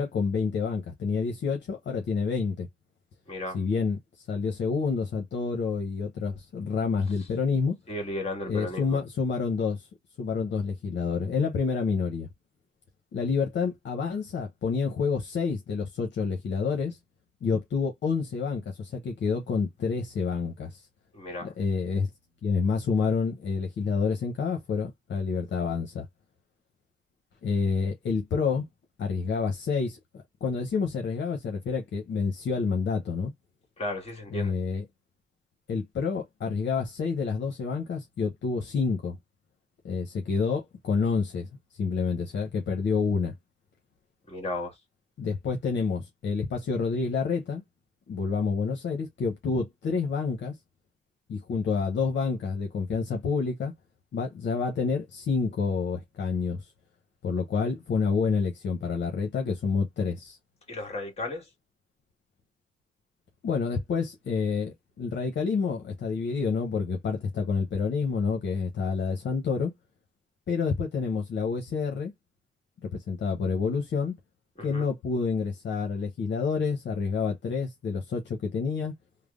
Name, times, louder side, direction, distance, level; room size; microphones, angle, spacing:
voice 1, 0.0-2.7 3.5-4.0 4.3-7.7 8.5-9.8 10.2-12.3 13.1-17.0 17.4-20.8 21.4-22.1 22.4-26.1 27.4-28.6 29.0-30.0 30.4-33.3 34.3-34.8 35.7-39.2 39.8-41.5 41.8-43.3 45.2-47.6 48.1-50.5 51.3-53.7 54.1-56.6 57.2-60.4 63.4-69.7 70.5-72.1 72.8-74.1 74.6-78.9, left 5 dB, 75° left, 0.8 m, -28 dB
voice 2, 3.3-3.6 7.9-9.0 21.1-21.5 33.8-34.5 44.3-44.8 60.7-61.5 74.6-74.9, left 1 dB, 35° left, 1.7 m, -34 dB
3.2 x 2.1 x 2.4 m
cardioid pair, 70°, 19 cm